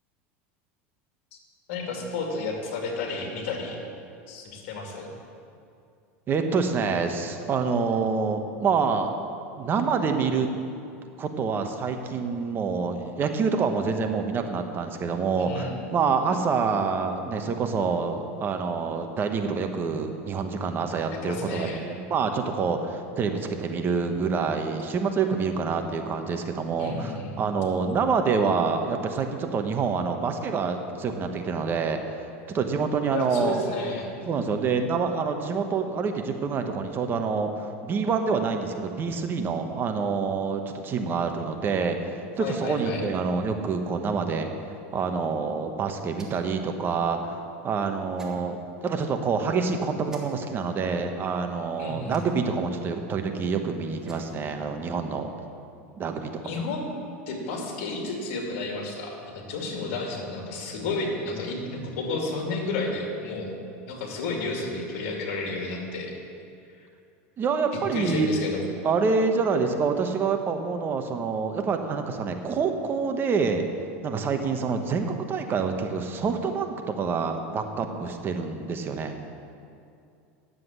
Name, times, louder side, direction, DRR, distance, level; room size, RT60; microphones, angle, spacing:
voice 1, 1.7-3.8 4.3-5.1 15.4-15.8 21.2-21.8 26.8-27.4 33.1-34.1 42.4-43.0 51.8-52.2 56.4-56.9 57.3-63.5 63.8-66.1 67.9-68.7, left 3 dB, 70° left, 1 dB, 2.6 m, -31 dB
voice 2, 6.3-9.1 9.6-10.5 11.2-33.6 34.3-44.5 44.9-47.3 47.6-48.6 48.8-55.3 56.0-56.5 65.5-65.8 67.4-68.3 68.8-73.6 74.0-79.2, right 5 dB, 30° right, 6 dB, 1.0 m, -27 dB
sound 1, 46.1-46.6 48.2-48.4 50.1-50.2 52.1-52.5 53.9-54.4, right 3 dB, 10° right, 1.5 m, -49 dB
9.8 x 7.6 x 7.4 m, 2.5 s
supercardioid pair, 125°, 7 cm